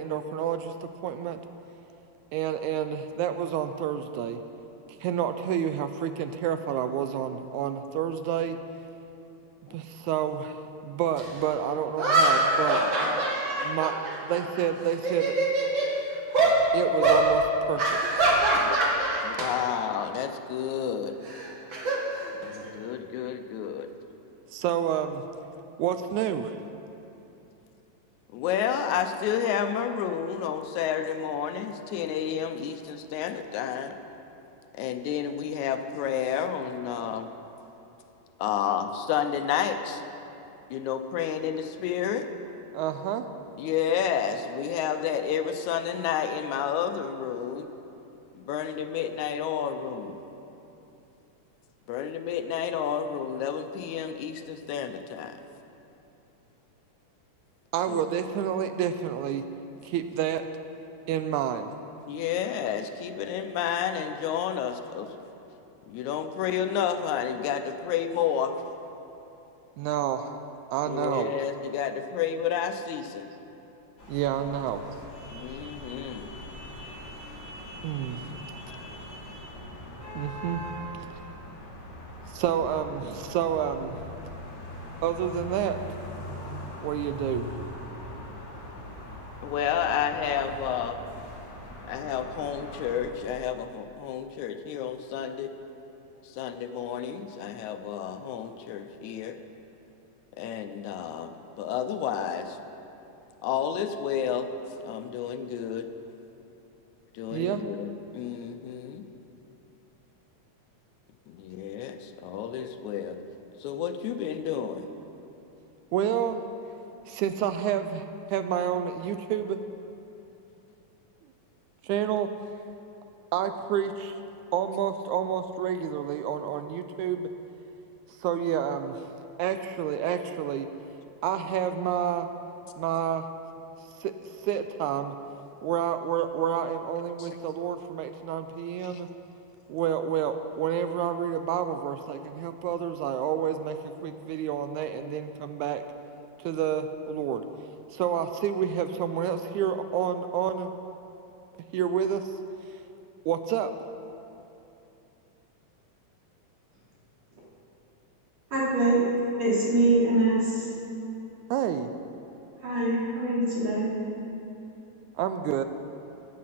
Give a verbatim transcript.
endocrinologist appointment, and, and that was on Thursday. Cannot tell you how freaking terrified I was on, on Thursday. So, but, but, I don't know how, but my, they said, they said it was almost perfect. Wow, that's good. Good, good, good. So, um, what's new? Well, I still have my room on Saturday mornings, ten a.m. Eastern Standard Time. And then we have prayer on uh, uh, Sunday nights, you know, praying in the Spirit. Uh-huh. Yes, we have that every Sunday night in my other room, Burning the Midnight Oil Room. Burning the Midnight Oil Room, eleven p.m. Eastern Standard Time. I will definitely, definitely keep that in mind. Yes, keep it in mind and join us, because you don't pray enough, honey. You got to pray more. No, I know. Yes, you got to pray without ceasing. Yeah, I know. Mm-hmm. Mm. Mm-hmm. So, um, so, um, other than that, what do you do? Well, I have, uh, I have home church. I have a home church here on Sunday, Sunday mornings. I have a home church here. And, uh, but otherwise, all is well. I'm doing good. Doing yeah. good. Mm-hmm. Yes, all is well. So what you been doing? Well, since I have, have my own YouTube channel, I preach almost almost regularly on, on YouTube. So yeah, um, actually, actually, I have my my set, set time where I where, where I am only with the Lord from eight to nine p.m. Well, well, whenever I read a Bible verse that can help others, I always make a quick video on that and then come back to the Lord. So I see we have someone else here on on. here with us. What's up? Hi, Blake. It's me, Ines. Hey. Hi, how are you today? I'm good.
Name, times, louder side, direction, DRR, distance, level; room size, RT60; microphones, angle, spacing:
voice 1, 0.0-1.4 2.3-4.4 4.9-8.6 9.7-12.9 13.6-13.9 14.3-15.4 16.7-18.0 24.5-25.2 25.8-26.6 42.7-43.3 57.7-59.4 59.8-60.5 61.1-61.7 69.8-70.3 70.7-71.3 74.1-74.8 77.8-78.4 80.1-80.6 82.3-84.0 85.0-85.8 86.8-87.5 107.3-107.6 115.9-116.4 117.1-118.0 118.3-119.6 121.8-122.3 123.3-124.2 124.5-127.3 128.2-129.0 129.4-130.7 131.2-132.3 132.8-133.3 134.0-134.1 134.4-135.2 135.6-139.1 139.7-145.8 146.4-147.4 147.9-150.7 151.7-152.3 153.3-153.7 161.5-161.9 165.2-165.6, right 9 dB, 85° right, 9 dB, 1.9 m, -29 dB
sound 1, 11.2-11.3 12.0-14.6 15.0-15.9 16.3-16.6 17.0-17.3 17.8-19.5 19.8-20.1 21.3-22.7, right 2 dB, 45° right, 2.2 m, -24 dB
voice 2, 19.2-21.2 22.7-23.9 28.3-34.0 34.7-37.3 38.4-40.0 40.7-42.3 43.6-47.7 48.3-50.2 51.9-55.4 57.9-58.1 62.1-65.1 65.9-68.5 70.9-73.3 75.3-76.3 89.4-91.0 91.8-95.5 96.2-99.4 100.4-101.3 101.6-102.6 103.4-104.5 104.8-105.9 107.1-109.1 111.3-113.2 113.6-114.9 137.2-137.4 138.8-138.9, left 8 dB, 80° left, 8 dB, 2.0 m, -30 dB
sound 2, 74.0-93.0, left 1 dB, 35° left, 2.8 m, -41 dB
voice 3, 158.5-159.0 159.4-160.7 162.6-163.8, right 2 dB, 60° right, -6 dB, 4.2 m, -24 dB
15.0 x 9.4 x 5.7 m, 2.9 s
omnidirectional pair, 3.4 m